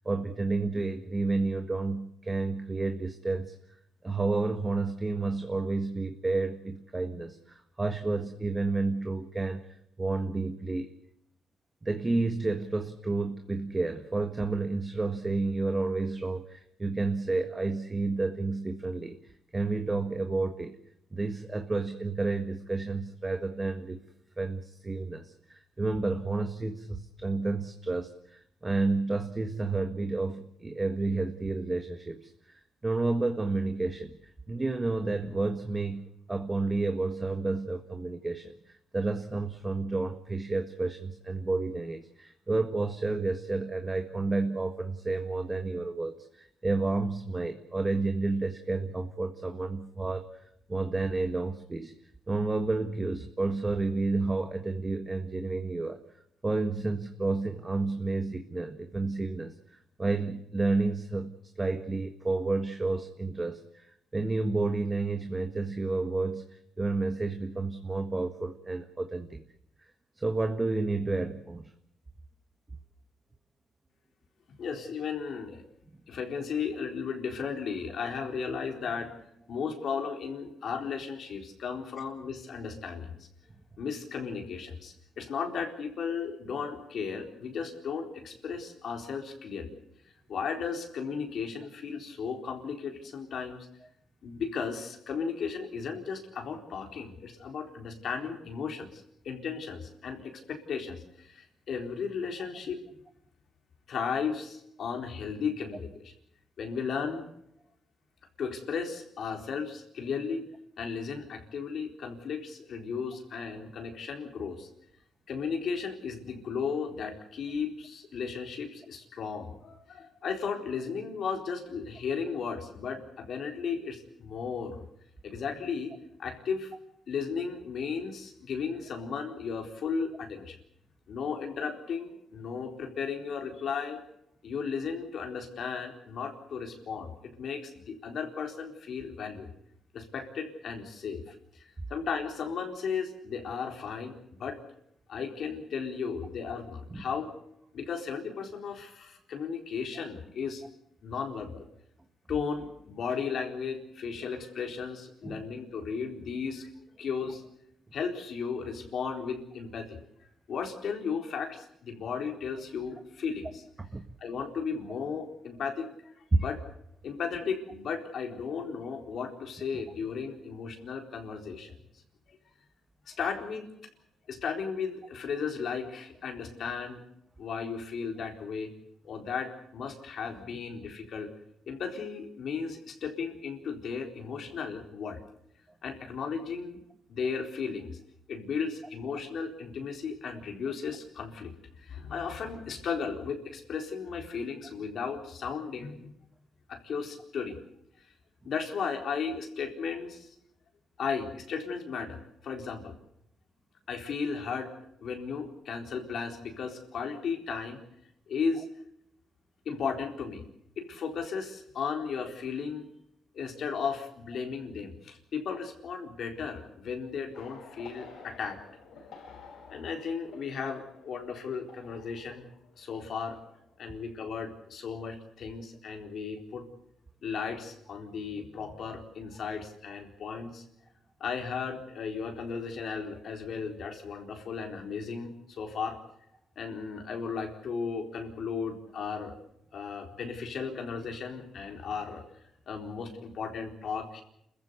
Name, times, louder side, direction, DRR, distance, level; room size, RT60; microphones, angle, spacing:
voice 1, 0.0-3.5 4.0-10.9 11.8-20.8 21.1-24.0 24.4-50.4 50.7-51.9 52.3-56.0 56.4-69.4 69.8-69.9 70.2-71.6 146.9-147.0 155.2-155.4 163.9-164.0 166.3-166.4, right 3 dB, 25° right, 7 dB, 1.6 m, -31 dB
voice 2, 74.6-75.6 76.1-79.1 79.5-83.1 83.8-89.7 90.3-93.7 94.2-102.9 103.9-106.1 106.6-107.3 108.4-110.4 110.8-114.7 115.3-124.8 125.2-125.9 126.2-126.7 127.1-130.6 131.1-134.0 134.4-139.5 139.9-141.2 141.5-144.6 145.1-147.3 147.7-150.6 151.0-151.7 152.3-156.7 157.0-157.4 157.9-163.6 164.2-166.6 167.0-171.8 172.3-172.4 173.1-173.7 174.3-177.0 177.4-178.7 179.0-181.3 181.7-185.2 185.8-186.8 187.1-188.0 188.3-191.5 191.8-196.0 196.7-197.6 198.4-200.3 201.0-203.0 203.9-204.7 205.0-207.8 208.3-208.6 209.7-210.4 210.8-212.8 213.3-218.6 219.7-222.5 222.8-223.4 223.8-226.6 227.2-230.6 231.2-236.0 236.6-239.3 239.7-242.2 242.7-244.2, left 6 dB, 65° left, 4 dB, 4.0 m, -35 dB
sound 1, 217.3-223.8 224.1-224.4, left 5 dB, 85° left, 7.8 m, -52 dB
27.5 x 15.0 x 8.3 m, 0.77 s
cardioid pair, 80°, 0 cm